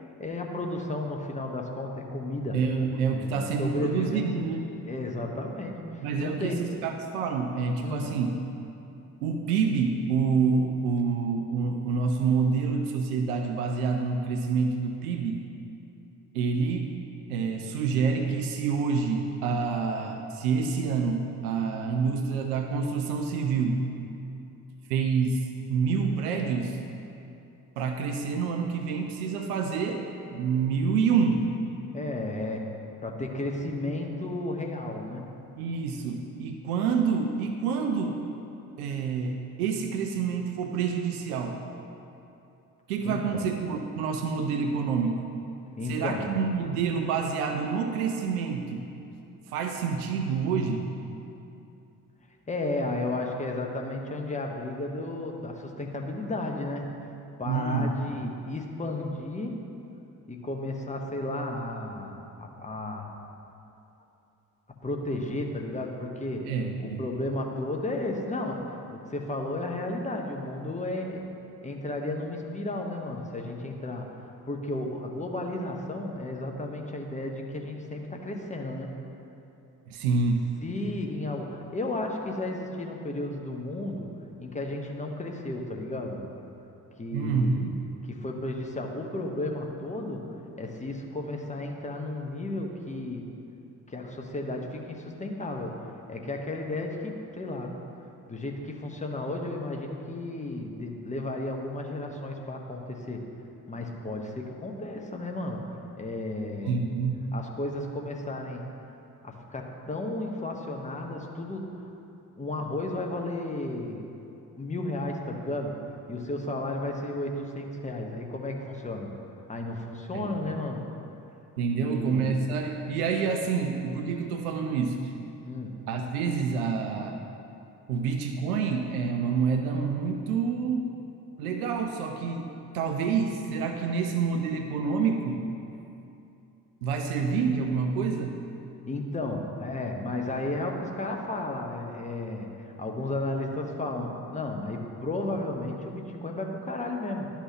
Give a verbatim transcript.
É a produção, no final das contas, é comida. É o, é o que está sendo produzido, Sobreviver. né? Exatamente. Mas é o Não que esses tem. caras falam. É tipo assim, o P I B, o, o, o, o nosso modelo de sociedade baseado no crescimento do P I B, ele é, sugere que se hoje, a, se esse ano a indústria da construção civil fez mil prédios, para crescer no ano que vem precisa fazer mil e um. É, para ter crescimento real, né? Isso. E quando, e quando é, esse crescimento for prejudicial, o que, que vai acontecer Então, com o nosso modelo econômico? Será que então, um modelo baseado no crescimento faz sentido hoje? é, eu acho que é exatamente onde é a briga do, da sustentabilidade, né? Parar Uhum. de expandir e começar, sei lá, a, a, a proteger, tá ligado? Porque o É, problema todo é esse. Não, o que você falou é a realidade. O mundo é, entraria numa espiral, né, mano? Se a gente entrar. Porque o- a globalização é exatamente a ideia de que a gente sempre está crescendo, né? sim. Se em algum... Eu acho que já existiram períodos do mundo em que a gente não cresceu, tá ligado? Que, Hum. que foi prejudicial. O problema todo é se isso começar a entrar num nível que, que a sociedade fica insustentável. É que é aquela ideia de que, sei lá, do jeito que funciona hoje, eu imagino que de- levaria algumas gerações para acontecer. Mas pode ser que aconteça, né, mano? É, Sim. as coisas começarem a ficar tão inflacionadas, tudo, um arroz vai valer mil reais, tá ligado? E o seu salário vai ser oitocentos reais. Aí como é que funciona? Aí não funciona, né, mano? Entendeu? Começa. E. E aí, assim, por que que eu tô falando isso? Hum, Às vezes a, o Bitcoin é uma moeda muito legal, só que talvez, será que nesse modelo econômico vai servir de alguma coisa? Então, é, mas aí é o que os caras falam, né? É, alguns analistas falam, não, aí provavelmente o Bitcoin vai pro caralho mesmo.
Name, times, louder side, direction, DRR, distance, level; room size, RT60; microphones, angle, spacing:
voice 1, 0.2-2.6 3.1-4.5 4.9-6.8 7.8-8.1 31.9-32.7 33.0-35.3 43.0-43.4 45.8-46.3 52.5-56.9 57.4-59.6 60.3-63.1 64.8-66.5 66.8-71.2 71.6-78.9 80.6-84.1 84.4-86.2 87.0-87.7 88.1-90.2 90.6-93.3 93.9-97.8 98.3-103.2 103.7-106.9 107.3-108.7 109.2-111.9 112.4-114.0 114.6-115.8 116.1-119.1 119.5-120.8 121.7-122.4 125.5-125.7 138.8-147.3, left 2 dB, 15° left, 2 dB, 1.0 m, -33 dB
voice 2, 2.5-4.6 6.0-8.3 9.2-15.4 16.3-16.9 17.3-23.8 24.9-25.4 25.7-26.8 27.8-30.0 30.3-31.4 35.6-38.2 38.8-41.6 42.9-45.2 45.8-48.8 49.5-50.8 57.5-57.9 66.5-67.0 79.9-80.5 87.1-87.7 106.7-107.3 120.1-120.4 121.6-125.0 125.9-127.2 127.9-130.8 131.4-132.5 132.7-135.4 136.8-138.4, right 5 dB, 75° right, 4 dB, 0.6 m, -27 dB
11.5 x 5.6 x 2.9 m, 2.8 s
figure-of-eight pair, 40°, 45 cm